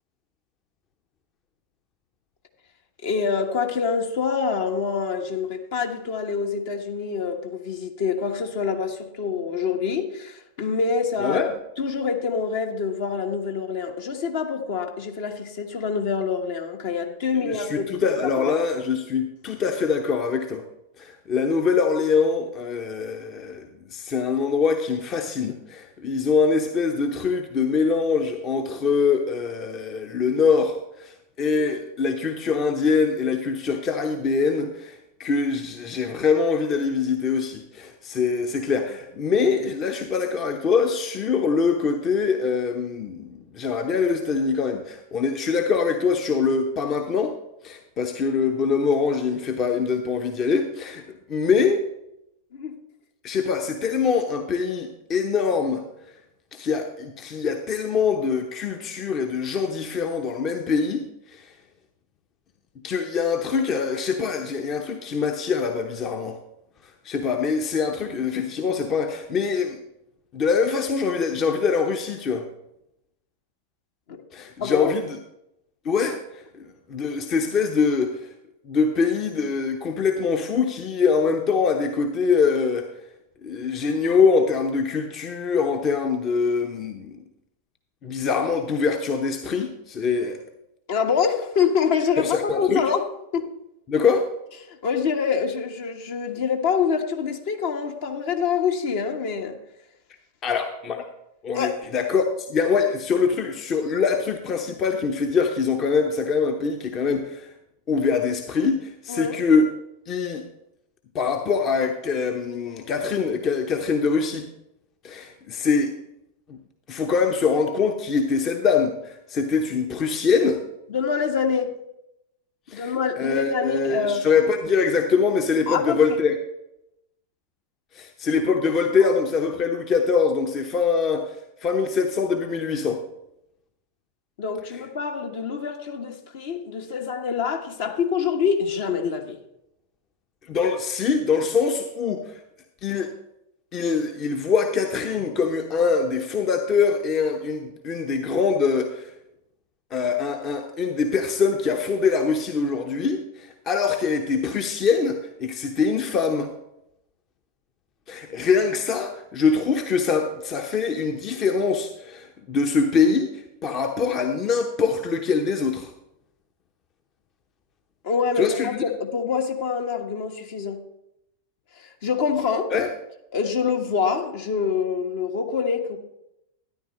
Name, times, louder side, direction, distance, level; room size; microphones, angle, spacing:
voice 1, 3.0-11.4 11.8-18.5 52.5-52.8 74.1-74.2 74.6-74.9 90.9-93.0 93.3-93.5 94.6-99.6 101.5-101.8 109.1-109.4 120.9-121.8 122.7-124.2 125.7-126.0 134.4-139.4 168.0-170.8 171.8-172.7 173.3-176.0, left 6 dB, 50° left, 1.3 m, -26 dB
voice 2, 11.2-11.5 17.4-20.6 21.0-47.3 47.6-51.0 51.3-51.8 53.2-55.8 56.5-61.5 62.8-66.4 67.0-69.8 70.3-72.5 74.3-75.2 75.8-78.3 78.6-82.9 83.4-87.2 88.0-90.4 92.2-92.8 93.9-94.3 100.4-101.1 101.4-107.5 107.9-109.6 110.1-110.4 111.1-114.5 115.0-115.9 116.5-116.6 116.9-120.6 122.7-126.4 127.9-131.2 131.6-133.0 140.4-142.4 142.8-143.1 143.7-149.1 149.9-156.5 158.1-165.9 168.4-168.8 172.7-172.9, left 5 dB, 30° left, 0.9 m, -23 dB
13.0 x 10.5 x 3.1 m
figure-of-eight pair, 90°, 0 cm